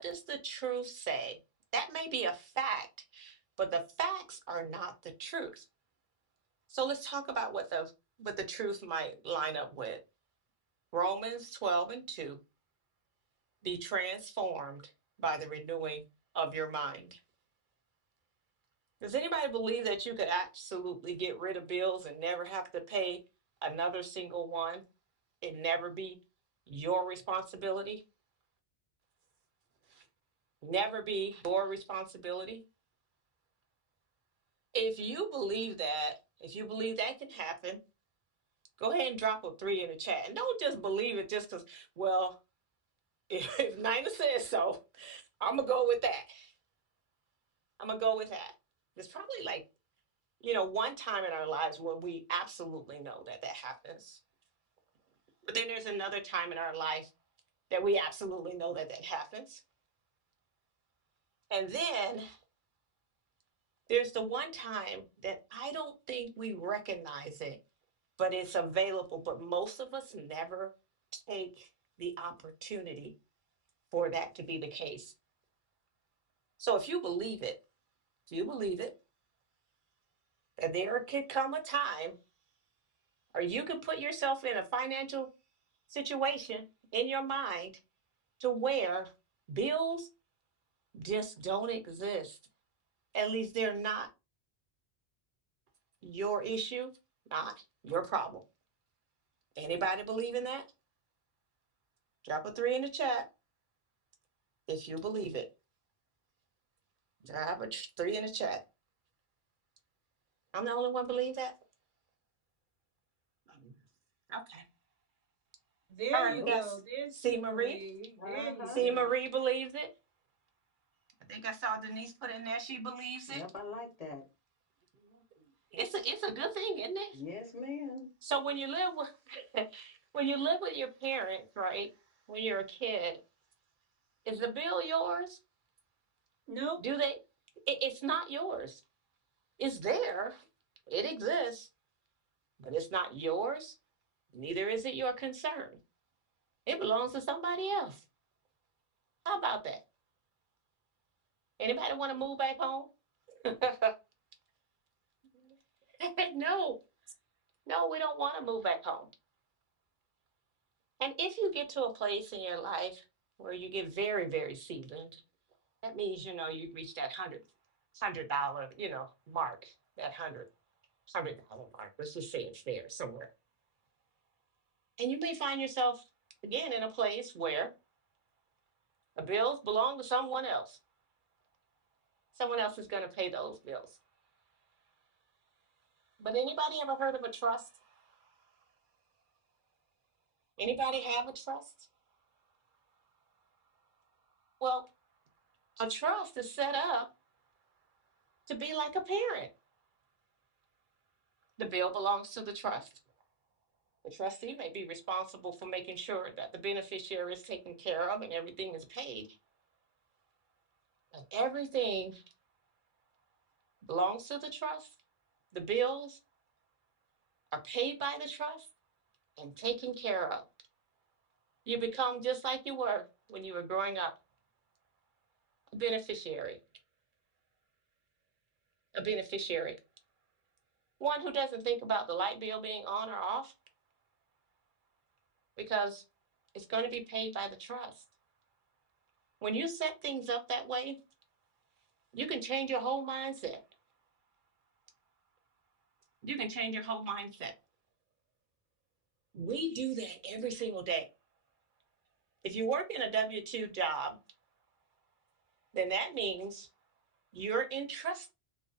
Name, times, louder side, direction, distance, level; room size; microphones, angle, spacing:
voice 1, 0.0-1.4 1.7-2.9 3.1-5.6 6.7-7.9 8.2-10.0 10.9-12.4 13.6-14.8 15.2-16.0 16.3-17.2 19.0-23.2 23.6-24.8 25.4-26.2 26.7-28.0 30.6-32.6 34.7-36.1 36.4-37.8 38.8-42.3 43.3-46.5 47.8-48.5 49.0-49.6 50.4-54.2 55.5-57.1 57.7-59.6 61.5-62.4 63.9-67.6 68.2-70.7 71.1-71.7 72.0-72.3 72.6-73.1 73.9-75.1 76.6-77.5 78.3-78.9 80.6-82.1 83.3-85.3 85.9-86.6 86.9-87.7 88.4-89.1 89.5-90.1 90.9-92.4 93.1-94.1 96.0-96.9 97.3-97.5 97.8-98.4 99.6-100.7 102.2-103.2 104.7-105.4 107.2-108.6 110.5-111.5 113.5-113.7 114.3-114.6 116.1-116.6 117.2-117.8 118.8-119.9 121.3-123.4 125.7-127.2 128.2-131.9 132.3-133.1 134.3-135.4 136.8-137.1 137.7-138.8 139.6-140.4 140.9-141.7 142.6-143.7 144.3-145.7 146.7-148.0 149.3-149.8 151.6-152.9 153.4-153.9 156.0-156.8 157.7-159.1 161.0-163.0 163.4-165.2 165.8-167.4 167.9-170.4 171.1-173.3 175.0-176.0 176.4-177.7 179.2-180.8 182.4-183.8 186.2-187.6 190.6-191.6 194.6-194.8 195.8-197.1 198.5-199.5 201.6-202.9 204.1-209.3 211.1-212.2 213.9-214.9 215.5-216.2 217.6-218.7 219.4-220.4 221.7-223.0 223.3-224.1 225.7-226.6 228.9-229.8 231.0-233.5 235.7-236.0 236.5-237.9 239.4-241.0 242.1-243.6 246.2-247.5 249.3-251.1 252.4-254.2 255.7-256.7 257.3-258.3, right 5 dB, 60° right, 0.6 m, -34 dB
voice 2, 115.9-119.1 136.5-136.8, right 6 dB, 90° right, 1.0 m, -39 dB
voice 3, 118.2-118.8 123.3-124.3 127.1-128.1, left 3 dB, 50° left, 0.5 m, -42 dB
2.4 x 2.1 x 2.5 m
omnidirectional pair, 1.1 m